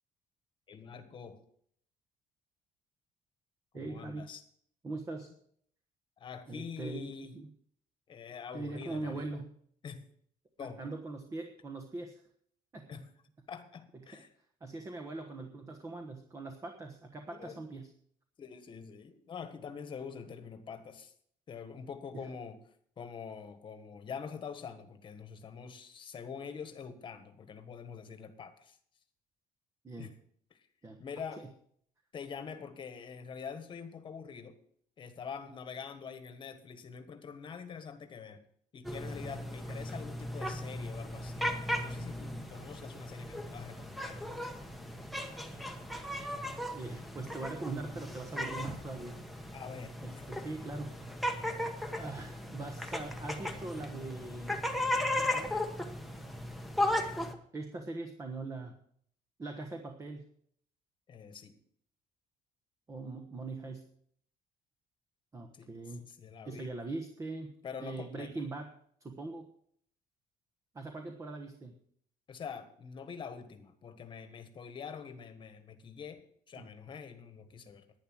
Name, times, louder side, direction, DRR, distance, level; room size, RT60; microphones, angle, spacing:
voice 1, 0.7-1.4 3.7-4.4 6.2-7.3 8.1-9.3 9.8-10.1 10.6-10.8 12.9-13.1 13.5-14.3 17.3-17.6 18.4-21.1 21.5-22.6 23.0-28.8 30.0-30.1 30.5-30.6 31.0-31.4 32.1-34.6 35.0-38.4 38.7-44.5 49.5-50.3 61.1-61.6 65.5-66.7 67.6-68.3 72.3-76.2 76.5-77.8, left 6 dB, 35° left, 9 dB, 1.5 m, -45 dB
voice 2, 3.7-4.3 4.8-5.3 6.5-7.5 8.5-9.5 10.6-12.2 12.7-13.0 14.0-14.2 14.6-17.9 22.1-22.3 29.8-30.1 30.8-31.0 31.4-31.5 46.7-49.2 50.0-50.9 51.9-54.6 54.9-55.5 57.5-58.8 59.4-60.3 62.9-63.8 65.3-66.1 66.4-68.7 69.0-69.5 70.7-71.8 76.6-76.7, right 3 dB, 20° right, 4 dB, 1.3 m, -41 dB
sound 1, 38.8-57.3, left 1 dB, ahead, 1.1 m, -36 dB
11.0 x 10.0 x 6.3 m, 0.62 s
cardioid pair, 155°, 15 cm